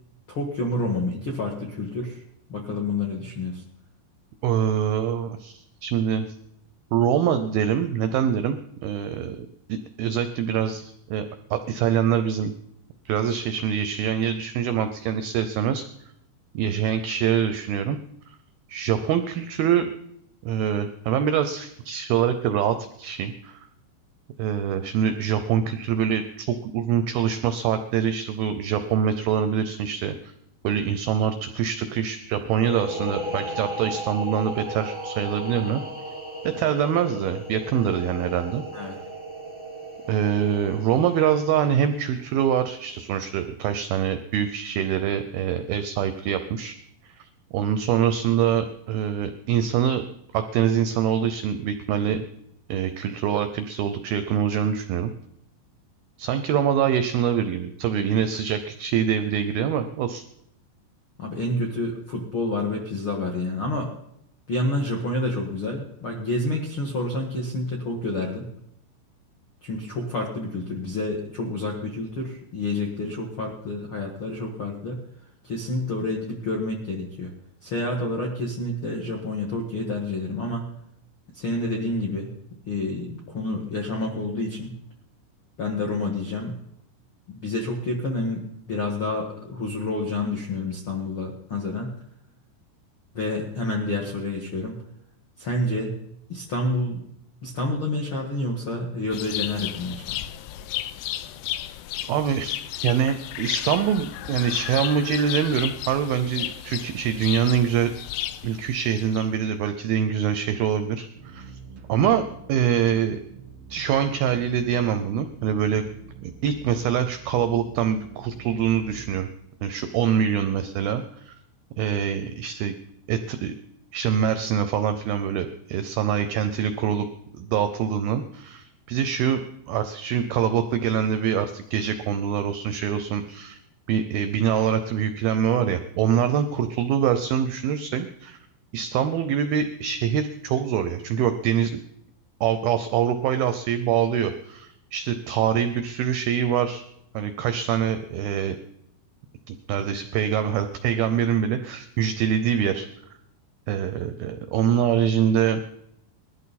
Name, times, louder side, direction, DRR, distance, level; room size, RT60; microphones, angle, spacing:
voice 1, 0.3-2.2 2.5-3.6 38.7-39.0 61.2-63.9 64.5-68.5 69.6-75.0 75.4-77.3 77.6-80.7 81.3-82.3 82.7-84.7 85.6-86.5 87.3-88.4 88.7-91.9 93.1-94.8 95.4-95.9 96.3-97.0 97.4-100.2, left 2 dB, 65° left, 0 dB, 1.3 m, -28 dB
voice 2, 4.4-6.3 6.9-12.5 13.1-15.8 16.5-18.0 18.7-19.9 20.4-23.6 24.4-30.3 30.6-35.8 36.4-38.6 40.1-46.8 47.2-50.1 50.3-52.2 52.7-55.1 56.2-60.2 102.1-102.5 102.8-107.9 108.4-111.5 111.9-112.2 112.5-113.2 113.7-115.8 116.2-119.3 119.6-121.3 121.8-122.8 123.1-123.5 123.9-127.1 127.4-129.4 129.7-133.6 133.9-138.4 138.7-141.8 142.4-146.8 147.1-148.6 149.5-152.9 153.7-155.6, right 9 dB, 85° right, 9 dB, 2.1 m, -24 dB
sound 1, 32.5-42.0, right 1 dB, 25° right, 0.5 m, -35 dB
sound 2, 99.1-109.5, left 13 dB, 90° left, 3.1 m, -33 dB
sound 3, 111.1-119.2, right 6 dB, 65° right, 1.3 m, -45 dB
20.5 x 13.0 x 4.2 m, 0.77 s
omnidirectional pair, 5.1 m